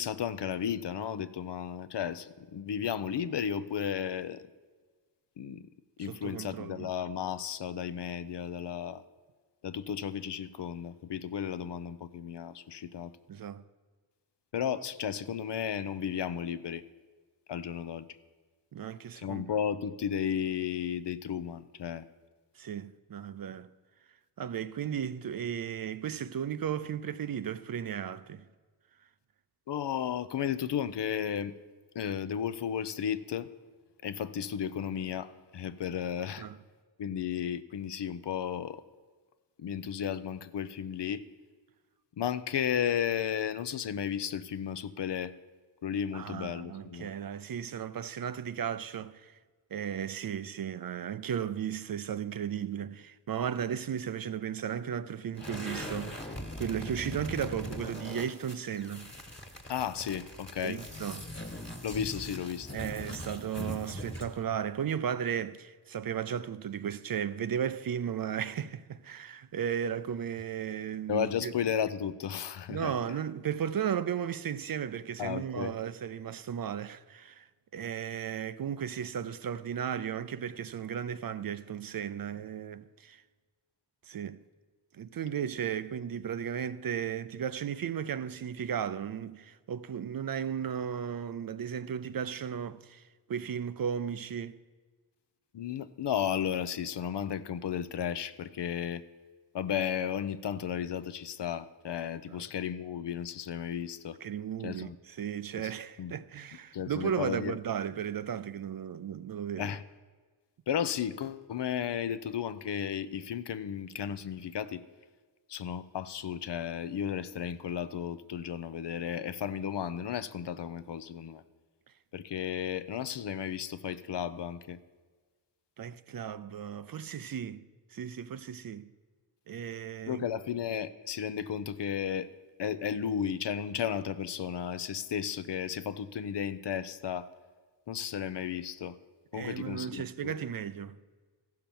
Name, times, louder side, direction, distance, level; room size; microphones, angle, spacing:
voice 1, 0.0-4.4 5.4-5.7 6.0-9.0 9.6-13.1 14.5-16.8 17.5-18.1 19.2-22.0 29.7-31.5 31.9-33.5 34.0-36.5 37.0-38.8 39.6-41.2 42.2-45.3 45.8-47.1 59.7-60.8 61.8-62.7 71.1-72.9 75.2-75.7 95.5-99.0 99.5-104.2 104.6-105.0 106.0-106.1 106.7-107.6 109.6-109.8 110.7-114.8 115.5-121.4 122.1-124.8 130.1-132.3 132.6-137.3 137.9-138.9 139.3-140.3, left 8 dB, 65° left, 0.6 m, -34 dB
voice 2, 6.0-6.9 13.3-13.6 18.7-19.4 22.6-23.7 24.4-28.5 36.4-36.6 46.1-49.4 49.7-59.1 60.6-61.3 62.7-71.5 72.7-83.2 84.0-84.4 84.9-94.6 102.3-102.4 104.2-109.8 125.8-128.9 129.5-130.3 139.3-141.0, right 8 dB, 50° right, 0.5 m, -35 dB
sound 1, 55.4-64.4, equal, 25° left, 1.6 m, -41 dB
14.0 x 5.8 x 7.0 m
wide cardioid pair, 75°, 46 cm